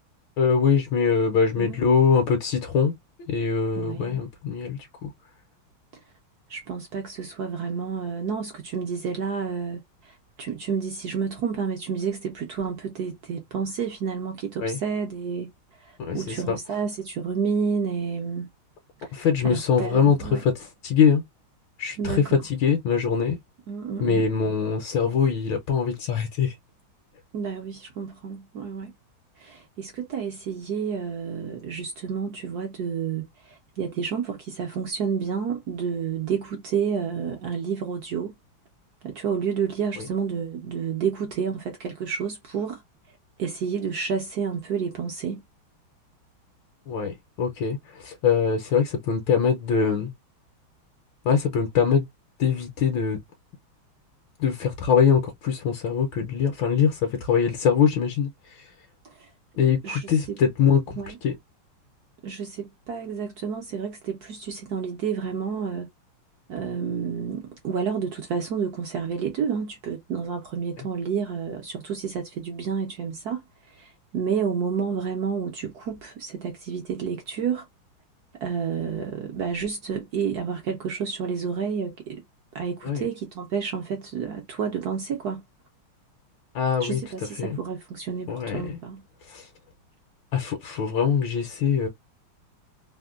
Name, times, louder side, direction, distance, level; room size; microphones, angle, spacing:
voice 1, 0.4-2.9 3.3-5.1 14.6-14.8 16.0-16.6 19.1-21.2 21.8-23.4 24.0-26.5 40.0-40.1 46.9-50.1 51.2-52.0 52.4-53.2 54.4-58.7 59.6-60.8 61.2-61.4 82.8-83.1 86.5-87.0 87.4-87.6 88.3-88.7 89.3-89.5 90.3-91.9, left 6 dB, 75° left, 1.3 m, -23 dB
voice 2, 3.8-4.2 6.5-15.5 15.8-18.5 19.2-20.4 22.0-22.4 23.7-24.2 27.3-28.9 29.4-38.3 39.0-42.8 43.4-45.4 59.2-59.3 59.8-60.4 61.0-61.2 62.2-65.9 66.5-73.4 73.8-77.6 78.4-82.2 82.5-85.4 86.8-89.0, right 6 dB, 70° right, 0.9 m, -30 dB
3.4 x 2.1 x 2.3 m
omnidirectional pair, 2.3 m